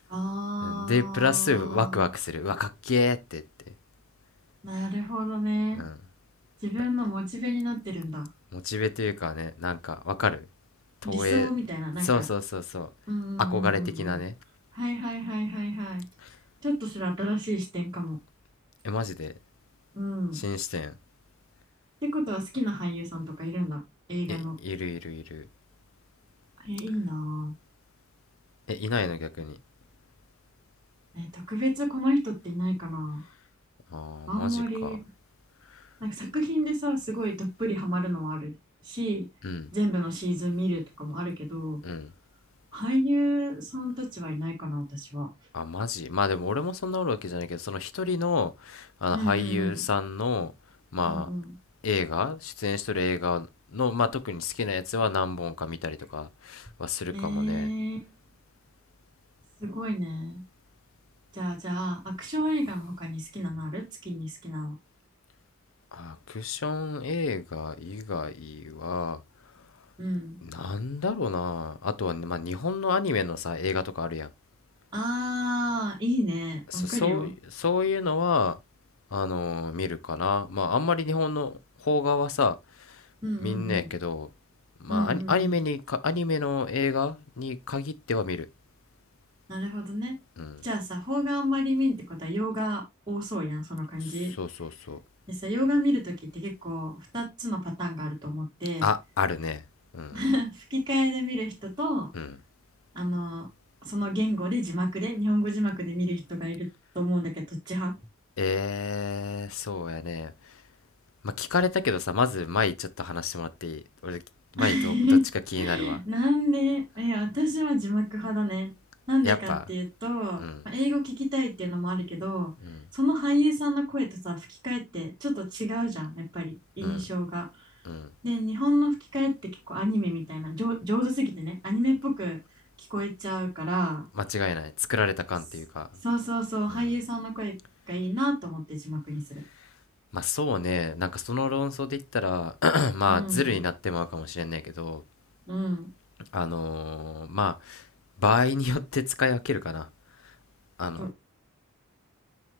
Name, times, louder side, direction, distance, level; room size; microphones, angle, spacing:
voice 1, 0.1-2.0 4.6-5.8 6.6-8.3 11.0-12.2 13.1-14.2 14.7-16.0 16.6-18.2 19.9-20.4 22.0-23.8 24.1-24.5 26.7-27.5 31.1-33.2 34.3-35.0 36.0-38.5 38.8-39.2 39.7-41.8 42.7-45.3 49.1-49.8 51.0-51.5 57.1-58.1 59.6-60.4 61.3-64.7 70.0-70.4 74.9-77.3 83.2-83.9 84.9-85.5 89.5-90.1 90.6-94.3 95.3-98.9 100.1-102.1 102.9-103.5 103.8-106.7 106.9-107.9 114.6-115.2 115.6-118.7 119.1-122.5 122.9-127.4 128.2-132.4 132.8-134.0 136.0-137.5 137.9-139.4 143.1-143.6 145.5-145.9 151.0-151.1, equal, 20° right, 2.4 m, -29 dB
voice 2, 0.6-3.4 5.7-6.0 8.5-10.4 11.0-11.5 12.0-12.9 13.5-14.3 18.8-19.3 20.3-20.9 24.3-25.4 28.7-29.6 33.9-34.9 35.7-35.8 39.4-39.7 41.8-42.1 45.5-50.5 50.9-51.3 51.8-57.7 65.9-69.2 70.4-74.3 76.7-78.6 79.1-83.0 83.4-84.3 84.8-88.5 90.4-90.6 94.0-95.0 98.8-99.6 99.9-100.2 102.1-102.4 108.4-110.5 111.2-114.2 114.5-114.9 115.5-116.0 119.2-119.6 120.4-120.6 122.6-122.8 126.8-127.0 127.8-128.1 134.2-135.9 136.7-136.9 140.1-145.0 146.3-147.9 148.2-149.9 150.2-150.3 150.8-151.1, left 4 dB, 80° left, 0.7 m, -29 dB
7.0 x 4.7 x 3.2 m
head